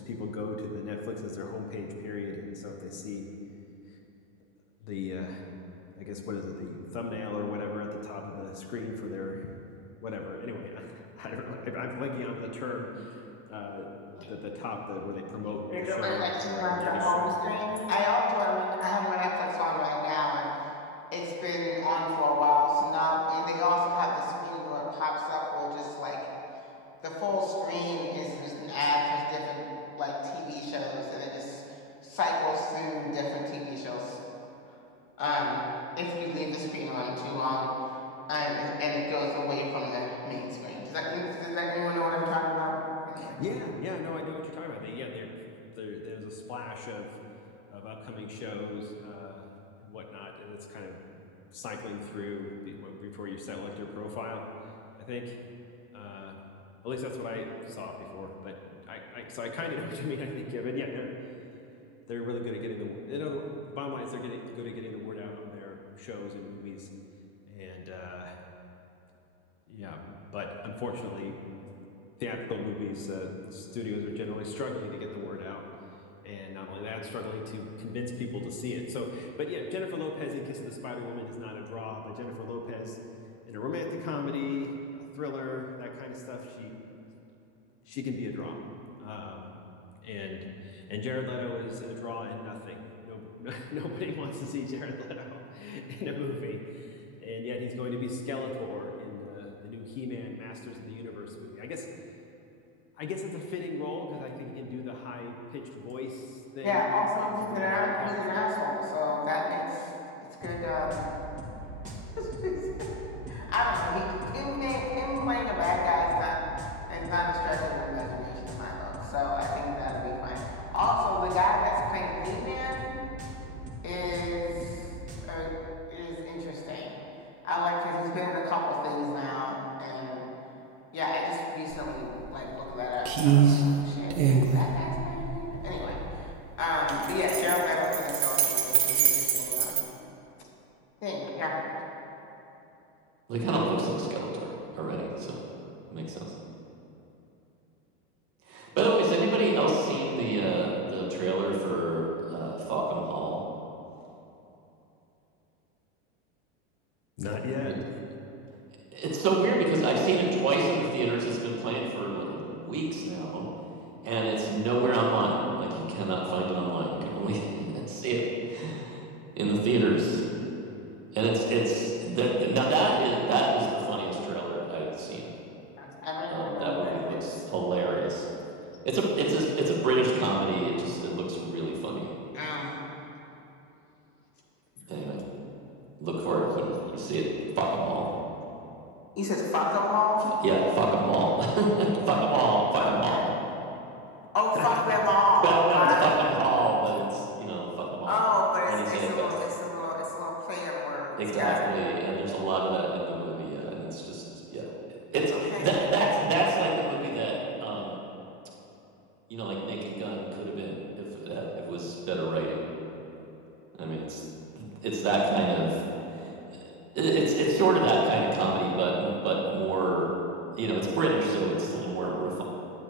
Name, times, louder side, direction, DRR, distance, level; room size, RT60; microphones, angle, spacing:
voice 1, 0.0-3.3 3.9-4.0 4.8-5.5 6.0-9.5 10.0-17.3 18.9-19.1 43.2-45.3 45.8-47.1 47.7-49.5 49.8-51.0 51.5-54.7 55.0-55.4 55.9-56.4 56.8-61.1 62.1-66.9 67.5-68.4 69.7-71.4 72.2-75.6 76.2-83.0 83.4-86.7 87.9-88.6 89.0-89.6 90.0-101.9 103.0-108.1 157.2-157.8 194.5-195.0 195.8-196.5, left 4 dB, 70° left, 3 dB, 1.0 m, -37 dB
voice 2, 15.7-20.7 21.1-26.2 27.0-29.6 30.0-31.6 32.0-34.2 35.2-35.6 36.0-37.7 38.3-43.4 106.6-109.9 110.4-111.1 112.2-112.9 113.3-116.4 116.9-122.9 123.8-124.9 125.3-125.5 125.9-127.0 127.4-130.2 130.9-136.3 136.6-139.8 141.0-141.6 175.8-177.2 182.3-182.7 189.2-190.3 192.8-193.2 194.3-196.2 198.1-201.8 205.3-205.7, left 2 dB, 40° left, -1 dB, 1.7 m, -30 dB
sound 1, 110.4-125.4, equal, 20° right, 1.1 m, -41 dB
sound 2, 131.7-131.9 132.2-132.7 133.1-133.6 134.1-136.0 136.8-139.8, right 8 dB, 70° right, 1.1 m, -25 dB
voice 3, 143.3-145.4 145.9-146.2 148.5-153.4 158.9-163.5 164.0-169.0 169.4-170.2 171.1-175.3 176.3-178.2 178.8-182.1 184.9-185.2 186.0-187.3 187.6-188.1 190.4-193.2 195.4-198.2 198.7-199.3 201.2-204.2 204.5-208.0 209.3-212.7 213.8-214.2 214.6-215.8 216.1-216.2 216.9-220.1 220.6-222.4, right 2 dB, 40° right, -2 dB, 1.5 m, -27 dB
9.6 x 7.4 x 3.2 m, 3.0 s
supercardioid pair, 115°, 34 cm